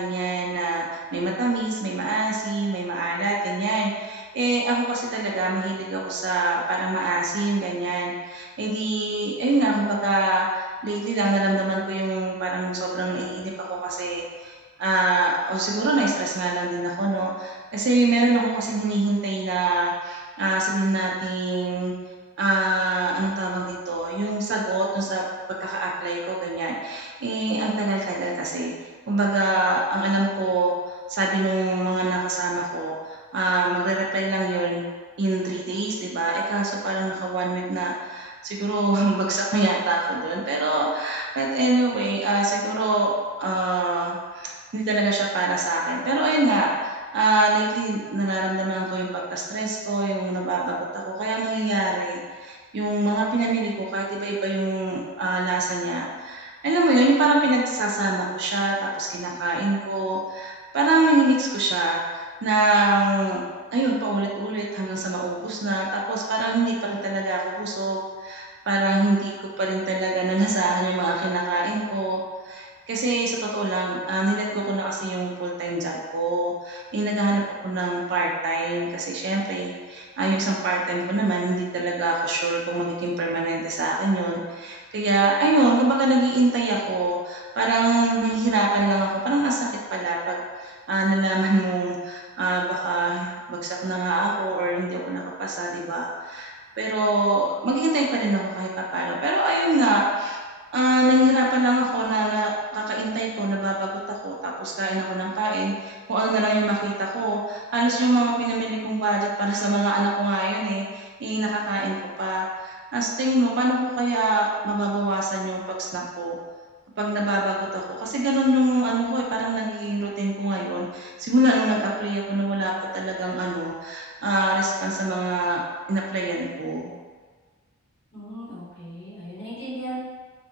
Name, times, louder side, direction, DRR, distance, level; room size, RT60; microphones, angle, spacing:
voice 1, 0.0-21.9 22.4-25.2 25.6-28.7 29.1-34.8 35.2-43.1 43.4-63.4 63.7-90.4 90.6-100.4 100.7-116.4 117.0-125.6 125.9-126.9, right 2 dB, 50° right, -1 dB, 0.3 m, -24 dB
voice 2, 128.1-130.0, right 1 dB, 45° left, -13 dB, 1.5 m, -36 dB
2.5 x 2.4 x 2.7 m, 1.5 s
head